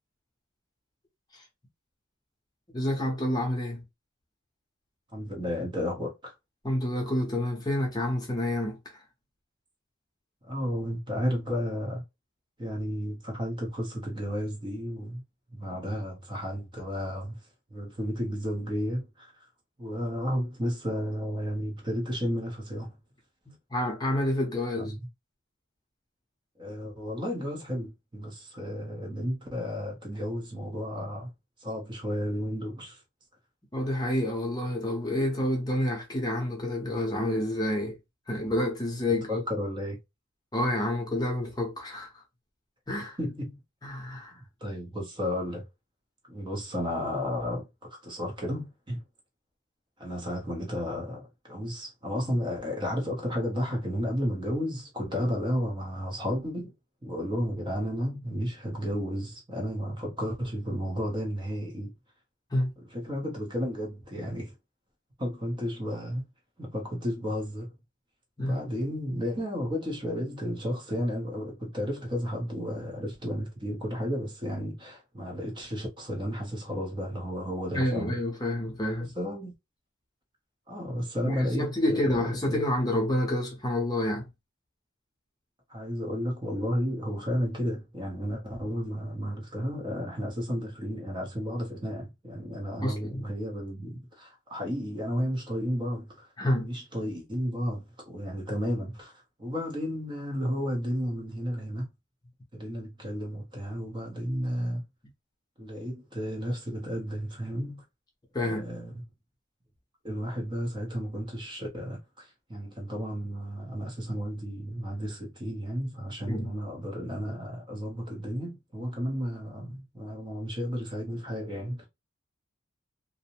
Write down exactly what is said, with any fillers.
ازيك يا عبد الله عامل ايه؟ الحمد لله، انت ايه اخبارك؟ الحمد لله كله تمام. فينك يا عم؟ فين ايامك؟ اه انت عارف بقى. يعني اتسحلت في قصة الجواز دي، وبعدها اتسحلت بقى في بيت الزوجية، واهو لسه يعني ابتديت اشم نفسي اهو. ع- عامل ايه في الجواز؟ أه والله الجواز حلو، بس أه ان انت تتجوز موضوع صعب شوية اليومين دول. اه دي حقيقة والله. طب ايه؟ طب الدنيا احكي لي عنه كده. الجواز عامل ازاي؟ بدأت ازاي الجواز؟ بتفكر ولا ايه؟ اه يا عم كلنا بنفكر. طيب بص اقول لك. بص انا باختصار كده، انا ساعه ما جيت اتجوز انا اصلا اللي عارف اكتر حاجه تضحك ان انا قبل ما اتجوز كنت قاعد على القهوه مع اصحابي، بقول لهم يا جدعان انا مش هتجوز، انا ما بفكرش في الموضوع ده نهائي. الفكره انا كنت بتكلم جد يعني. ما كنتش ب... ما كنتش بهزر. بعدين لان انا ما كنتش قابلت الشخص، يعني أنا كنت عرفت كذا حد وعرفت بنات كتير وكل حاجه، بس يعني ما لقيتش الشخص اللي انا حاسس خلاص بقى اللي هو هو ده، ايوه فاهم؟ ايوه فاهم فاهم. بس انا اه بس انا بقى بحسها لقيت بتيجي كده، بحسها تيجي من عند ربنا كده سبحان الله يعني. عايز اقول لك والله هو فعلا كده. يعني انا اول ما ما عرفتها، آه، احنا اساسا داخلين يعني عارفين بعض في خناقه، يعني انا انا اصلا وهي بال... حقيقي انا وهي مش طايقين بعض، مش طايقين بعض ويعني تماما. وبعدين آه، اللي هو الدنيا من هنا لهنا، ابتدينا نتكلم وبتاع، وبعدين آه، لقيت آه، نفسي بتقدم، فاهم؟ فاهم. آه، الواحد بقى ساعتها ما كنتش، يعني كان طبعا انا اساسا والدي معدي الستين، يعني فعشان انا اقدر ان انا اظبط الدنيا، هو كمان ما, ما ما- مش هيقدر يساعدني في حاجه يعني.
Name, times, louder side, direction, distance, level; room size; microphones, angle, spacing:
voice 1, 2.7-3.8 6.6-9.0 23.7-24.9 33.7-38.0 38.3-39.4 40.5-42.2 42.9-43.2 43.8-44.3 62.5-62.7 68.4-68.6 77.7-79.1 81.2-84.3 92.8-93.2 96.4-96.7 108.3-108.6 116.3-116.5, left 1 dB, 20° left, 0.7 m, -28 dB
voice 2, 5.1-6.3 10.5-12.0 12.6-15.2 15.5-19.5 19.8-23.0 24.8-25.0 26.6-31.3 31.6-33.0 39.3-40.0 43.2-43.6 44.6-45.7 46.3-49.0 50.0-56.7 57.0-61.9 62.8-64.5 65.2-66.2 66.6-67.8 68.4-78.2 79.1-79.5 80.7-82.6 85.7-96.3 96.6-101.9 102.5-104.8 105.6-107.8 108.4-109.0 110.0-121.9, equal, 25° right, 0.7 m, -33 dB
2.6 x 2.0 x 2.8 m
head